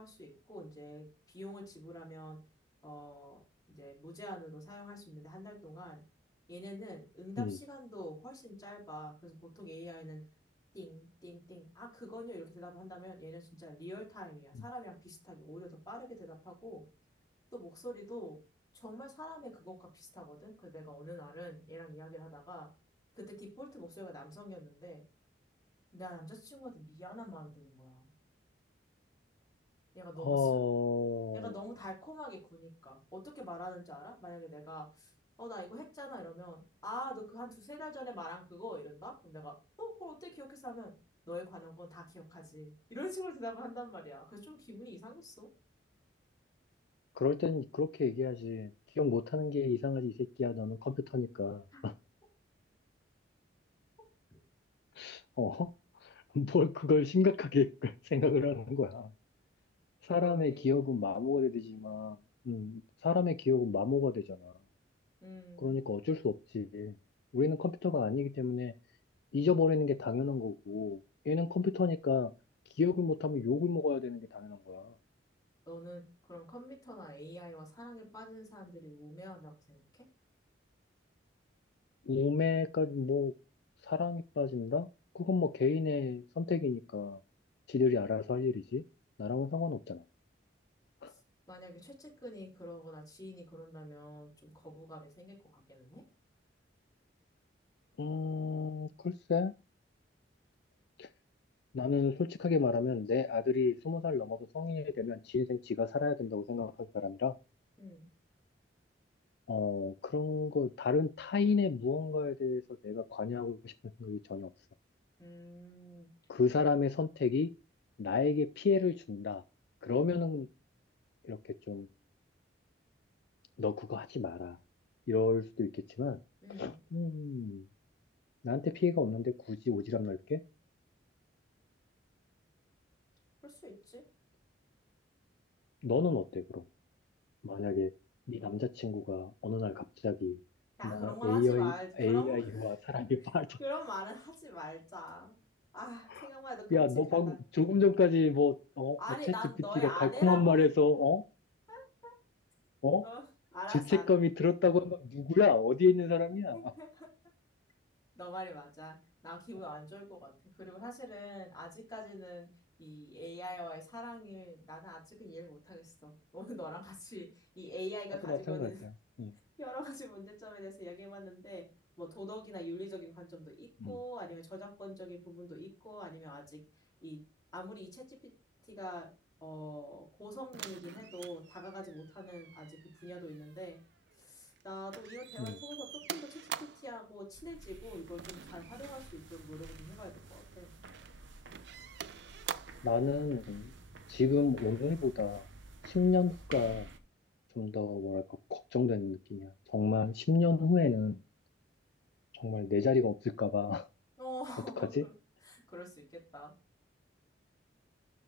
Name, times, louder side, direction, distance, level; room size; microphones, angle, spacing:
voice 1, 0.0-2.4 2.8-3.4 3.7-6.0 6.5-10.2 10.7-16.8 17.5-18.4 18.7-22.7 23.2-25.0 25.9-28.1 29.9-30.6 31.3-35.1 35.4-40.9 41.3-45.5 51.7-51.8 60.1-60.8 65.2-65.8 75.7-76.0 76.3-79.8 91.5-96.0 107.8-108.1 115.2-116.1 126.4-126.8 133.4-134.0 140.8-142.7 143.6-145.4 145.7-146.8 147.1-147.4 149.0-150.6 151.7-152.1 153.0-153.2 153.5-154.1 156.5-157.1 158.2-159.0 159.2-162.5 162.8-168.8 169.6-171.6 172.0-176.6 177.0-177.2 177.5-178.3 178.7-179.1 179.4-183.8 184.2-190.7 204.2-205.1 205.4-206.5, left 1 dB, 20° left, 3.4 m, -46 dB
voice 2, 30.2-31.5 47.2-51.9 55.0-55.7 56.0-59.1 60.0-62.2 62.5-64.5 65.6-66.9 67.3-68.7 69.3-71.0 71.3-72.3 72.7-74.9 82.1-83.3 83.8-84.9 85.1-87.2 87.7-88.8 89.2-90.0 91.0-91.1 98.0-99.5 101.0-101.1 101.7-107.3 109.5-113.7 114.0-114.5 116.3-117.5 118.0-119.4 119.8-120.5 121.2-121.4 121.7-121.9 123.6-124.6 125.1-126.2 126.6-127.6 128.4-130.4 135.8-136.6 137.4-137.9 138.3-140.4 140.8-141.7 142.0-143.6 146.2-146.3 146.7-149.0 149.8-151.2 152.8-153.1 153.7-156.7 168.2-168.7 169.2-169.3 173.8-174.0 185.4-185.6 192.8-193.7 194.1-195.4 195.9-196.9 197.5-198.2 198.5-201.2 202.3-203.9 204.8-205.0, left 5 dB, 60° left, 0.4 m, -31 dB
sound 1, 180.5-184.6 184.9-186.9 188.2-189.2 189.6-189.8 190.5-191.1 191.5-192.9 194.1-194.2, right 8 dB, 65° right, 0.5 m, -46 dB
sound 2, 187.3-197.0, right 2 dB, 85° right, 0.9 m, -52 dB
12.5 x 4.6 x 3.5 m
head